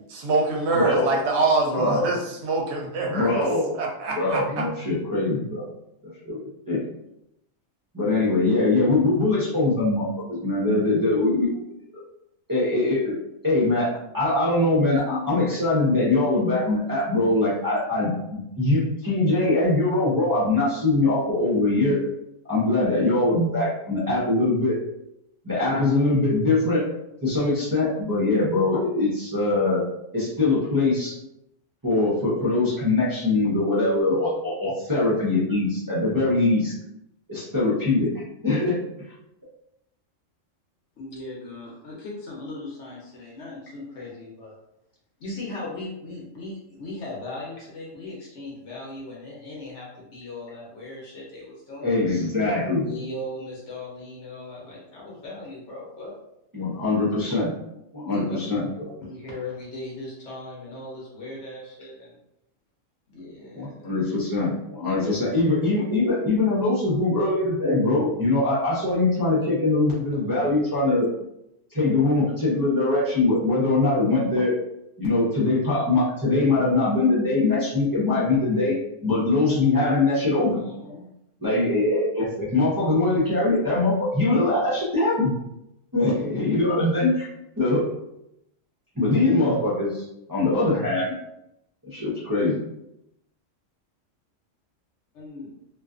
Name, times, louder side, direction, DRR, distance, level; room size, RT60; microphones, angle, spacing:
voice 1, 0.1-3.5 3.7-4.6, right 3 dB, 65° right, 0 dB, 0.8 m, -25 dB
voice 2, 0.7-1.1 1.7-2.1 3.1-3.7 4.1-5.6 6.0-6.4 6.7-6.8 7.9-11.5 12.5-13.2 13.4-22.0 22.4-24.8 25.4-26.8 27.2-29.8 30.1-31.1 31.8-36.7 37.3-38.8 51.8-52.9 56.5-57.5 57.9-58.9 63.6-71.1 71.7-74.5 75.0-78.7 79.0-80.6 81.4-85.3 85.9-87.3 87.6-87.9 89.0-90.0 90.3-91.1 91.9-92.6, left 2 dB, 25° right, -9 dB, 0.5 m, -22 dB
voice 3, 41.0-44.5 45.2-51.9 52.8-56.2 58.1-58.4 59.0-62.2 63.1-64.1 70.1-70.2 80.4-81.1 95.1-95.5, left 2 dB, 70° left, -4 dB, 1.0 m, -38 dB
2.5 x 2.3 x 2.4 m, 0.83 s
omnidirectional pair, 1.3 m